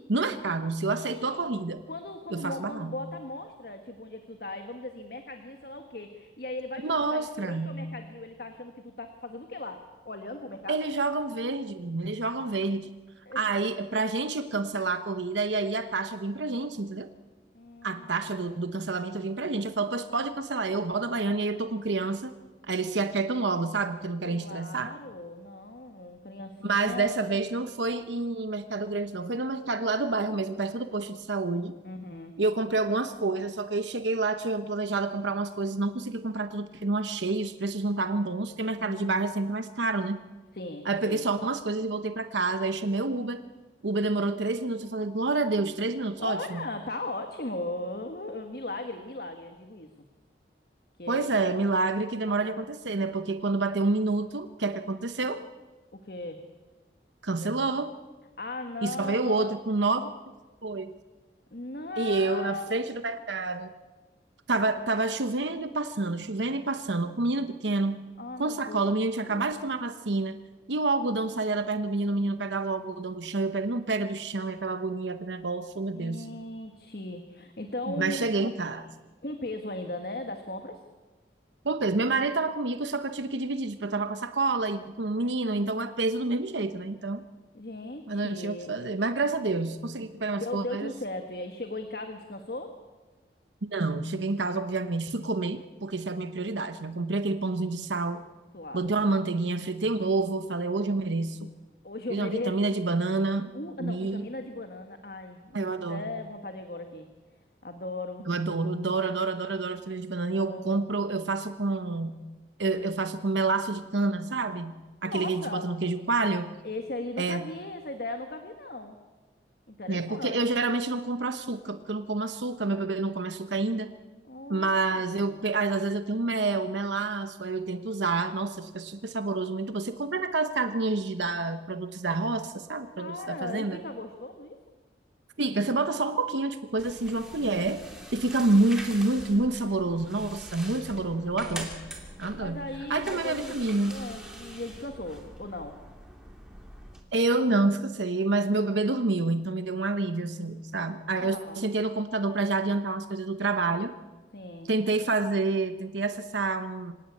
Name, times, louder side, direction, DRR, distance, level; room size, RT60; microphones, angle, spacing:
voice 1, 0.1-1.8 2.3-3.0 6.8-7.9 10.7-12.9 13.3-17.1 17.8-22.3 22.7-24.9 26.6-31.8 32.4-40.2 40.8-43.4 43.8-46.7 51.1-55.4 57.2-57.9 58.8-60.1 60.6-61.0 62.0-63.7 64.5-68.0 68.4-70.4 70.7-76.3 77.9-78.8 81.6-87.2 88.1-90.9 93.7-98.2 98.7-101.5 102.1-103.5 103.8-104.3 105.5-106.1 108.3-112.2 112.6-114.8 115.0-116.5 117.2-117.5 119.9-123.9 124.5-133.8 135.4-137.8 138.1-141.8 142.2-142.6 142.9-144.0 147.1-153.9 154.6-156.9, right 3 dB, 90° right, 10 dB, 1.0 m, -28 dB
voice 2, 1.0-1.4 1.9-10.8 13.3-13.4 17.5-18.1 22.9-23.0 24.2-27.2 31.8-32.3 38.8-39.3 40.5-41.3 46.2-49.9 51.0-51.3 52.3-52.5 55.9-56.4 57.4-57.5 58.4-59.5 59.8-60.0 61.5-62.8 68.2-69.4 75.8-78.5 79.2-80.8 87.5-88.7 90.0-92.7 98.5-98.9 101.8-102.6 103.5-107.1 107.6-108.3 110.3-111.0 112.6-112.9 115.0-115.7 116.6-119.0 119.7-120.4 124.3-125.4 133.0-134.6 141.5-141.8 142.4-143.6 143.9-145.8 151.2-151.7 154.3-154.7, left 2 dB, 55° left, 6 dB, 1.6 m, -38 dB
sound 1, 136.8-147.0, right 1 dB, 5° right, 2.7 m, -44 dB
25.5 x 17.5 x 8.5 m, 1.3 s
head